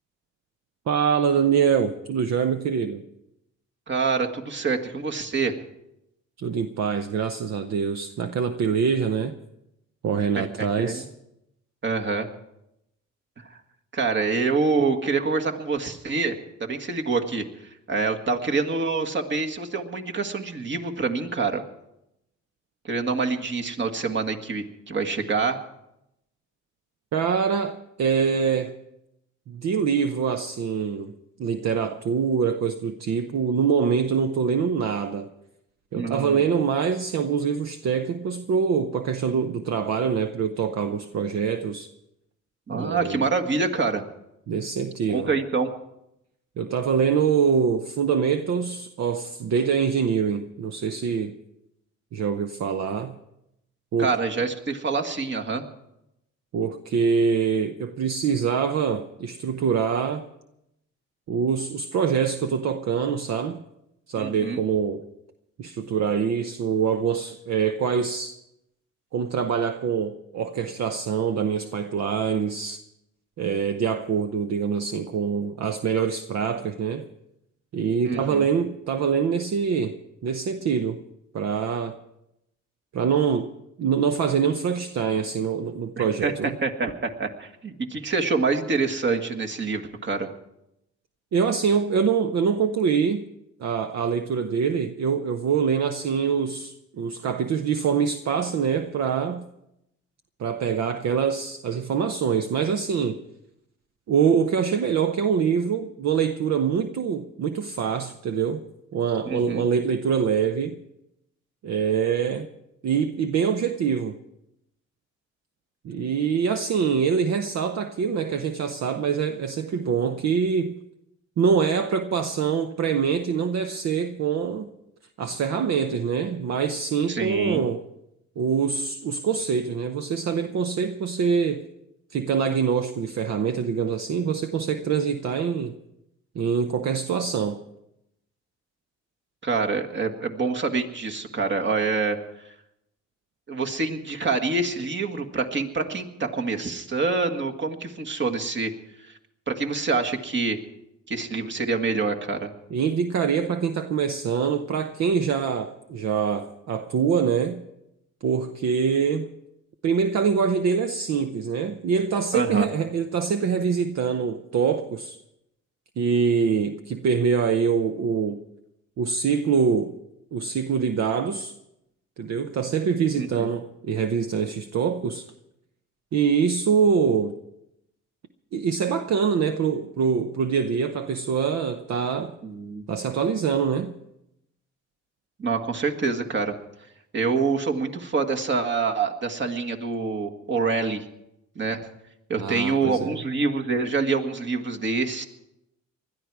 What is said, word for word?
Fala, Daniel. Tudo jóia, meu querido? Cara, tudo certo e com você? Tudo em paz, graças a Deus. Naquela peleja, né? Correndo atrás. Aham. Cara, eu queria conversar com você. Ainda bem que você ligou aqui. É, eu tava querendo saber se você tem alguma indicação de livro pra mim, cara. Querendo dar uma lidinha esse final de semana aí que, que vai chegar. Cara, é, de livro assim, literatura, coisa do tipo, no momento eu não tô lendo nada. Eu tava lendo Uhum. mais assim, alguns livros técnicos para a questão do, do trabalho, né? Para eu tocar alguns projetos Ah, que maravilha, cara. desse Conta aí sentido. então. Eu tava lendo Fundamentals of Data Engineering. Não sei se já ouviu falar. Cara, já escutei falar sim, aham. Porque eu precisava estruturar os, os projetos que eu estou tocando, sabe? Saber Uhum. como estruturar isso, algumas, é, quais, como trabalhar com orquestração das minhas pipelines, é, de acordo, digamos assim, com as melhores práticas, né? E estava Uhum. lendo, tava lendo nesse, nesse sentido, para para não, não não fazer nenhum Frankenstein assim no, no no projeto, né? E o que que você achou mais interessante nesse livro, cara? Eu, assim, eu, eu não, eu não concluí a, a leitura dele. Eu, eu vou lendo, assim, os, os capítulos de forma esparsa, né, para para pegar aquelas as informações. Mas, assim, o, o que eu achei melhor é que é um livro de uma leitura muito, muito fácil, entendeu? Uma, uma, uma le- Uhum. leitura leve, é, e, e bem objetivo. E assim, ele ressalta aquilo, né, que a gente já sabe, mas é, é sempre bom que não é a preocupação premente, não deve ser com as ferramentas, né, mas sim Sim. com os, os conceitos, né? Você sabendo o conceito, você ficando agnóstico de ferramenta, digamos assim, você consegue transitar em, em qualquer situação. Cara, é, é bom saber disso, cara. Ó, É, você indicaria esse livro para quem para quem está começando? Como que funciona esse? Para quem você acha que, que esse livro seria melhor, cara? E indicaria para quem está começando, para quem já já atua, né? Porque primeiro que a linguagem dele é simples, né? E ele está sempre Aham. re- ele tá sempre revisitando tópicos que que permeiam aí o, o, o ciclo o ciclo de dados, entendeu? Está sempre Uhum. visitando e revisitando esses tópicos. E isso isso é bacana, né? Pro, pro, pro dia a dia, para a pessoa tá tá se atualizando, né? Não, com certeza, cara. Eu sou muito fã dessa dessa linha do O'Reilly, né? Eu tenho Ah, pois alguns é. livros dele, eu já li alguns livros desse.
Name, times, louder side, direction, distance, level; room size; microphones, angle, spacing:
voice 1, 0.9-3.0 6.4-9.4 10.0-11.0 27.1-28.7 29.5-31.1 31.4-35.3 35.9-41.9 42.7-43.3 44.5-45.3 46.6-51.4 52.1-53.2 53.9-54.1 56.5-60.3 61.3-63.6 64.1-65.1 65.6-68.4 69.1-72.8 73.4-77.1 77.7-80.0 80.2-81.0 81.3-82.0 82.9-83.5 83.8-86.6 91.3-93.3 93.6-99.4 100.4-103.2 104.1-108.6 108.9-110.8 111.6-112.5 112.8-114.2 115.8-120.8 121.4-124.7 125.2-127.8 128.4-131.6 132.1-135.8 136.3-137.6 152.7-157.6 158.2-159.3 159.8-165.2 166.0-168.4 169.0-169.9 170.3-171.5 172.2-175.2 176.1-177.4 178.5-182.3 182.9-183.9 192.4-193.2, right 6 dB, 60° right, 0.8 m, -24 dB
voice 2, 3.9-5.6 10.4-11.0 11.8-12.3 13.5-13.6 13.9-17.5 17.9-21.6 22.8-25.6 35.9-36.4 42.7-44.0 45.1-45.7 54.0-55.6 64.2-64.6 78.0-78.5 86.0-86.3 86.6-90.3 109.3-109.6 127.1-127.6 139.4-142.2 143.5-148.7 149.5-150.6 151.1-152.5 162.3-162.7 173.2-173.5 182.4-182.8 185.4-186.5 187.1-191.0 191.6-191.9 192.3-195.3, right 4 dB, 40° right, 1.7 m, -26 dB
20.5 x 12.5 x 4.8 m
cardioid pair, 90°, 30 cm